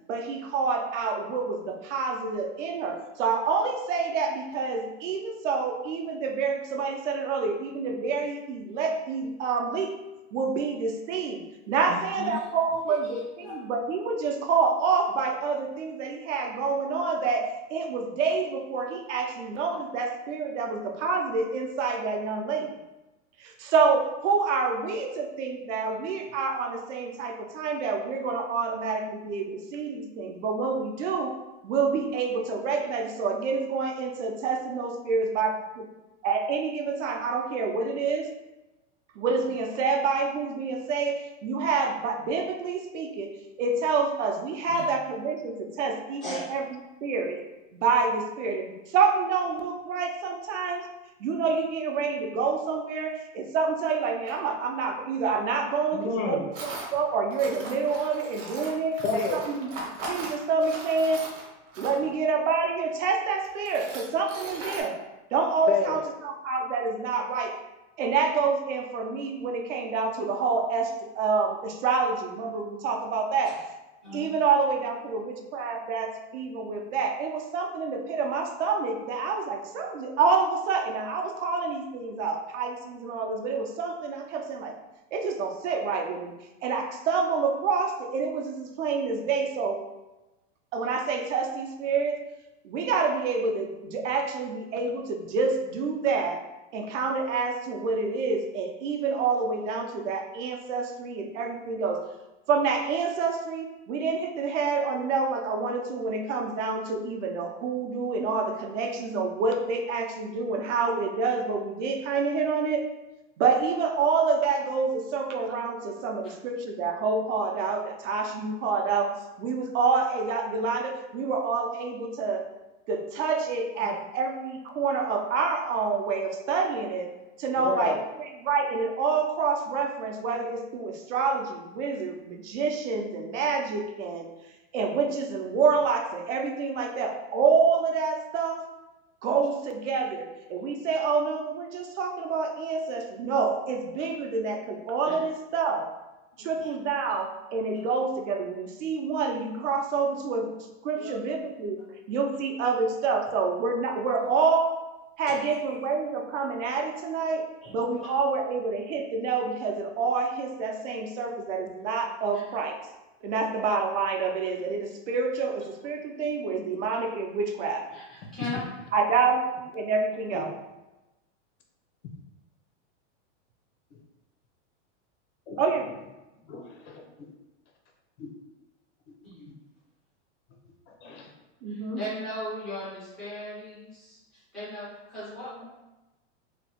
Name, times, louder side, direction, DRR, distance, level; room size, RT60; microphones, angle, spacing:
voice 1, 0.1-10.0 10.3-13.2 13.5-22.7 23.4-31.3 31.6-35.8 36.2-38.3 39.2-46.2 46.5-46.6 47.0-47.4 47.8-50.9 51.2-59.7 60.1-61.2 61.8-65.0 65.3-67.5 68.0-73.6 74.1-84.8 85.1-86.3 86.6-89.9 90.7-92.2 92.6-96.4 96.7-102.0 102.5-112.9 113.4-122.5 122.9-127.1 127.4-134.3 134.7-138.6 139.2-145.9 146.4-150.5 150.8-151.8 152.1-154.7 155.2-157.4 157.7-162.8 163.2-167.9 168.9-170.5 175.6-175.9 181.6-182.0, right 4 dB, 75° right, 3 dB, 0.6 m, -27 dB
voice 2, 11.8-13.6 44.7-44.8 46.2-46.5 58.0-58.1 62.0-62.1 74.0-74.3 123.7-123.9 145.0-145.1 146.4-146.7 150.9-151.1 155.4-155.6 157.6-157.7 162.3-162.4 167.9-168.0 168.3-168.6 179.2-179.5 181.7-185.6, equal, ahead, -13 dB, 0.3 m, -38 dB
Tools, 54.3-54.4 56.5-56.9 57.3-62.2 62.9-63.0 63.4-64.8, right 2 dB, 45° right, 0.8 m, -39 dB
voice 3, 55.9-56.4 59.0-59.4 65.7-66.0 127.6-128.0 170.3-170.4 173.9-174.0 175.5-175.6 176.5-177.3 178.2-178.3 180.9-181.3, left 3 dB, 75° left, 2 dB, 0.7 m, -30 dB
2.8 x 2.1 x 2.9 m, 1.0 s
supercardioid pair, 165°, 36 cm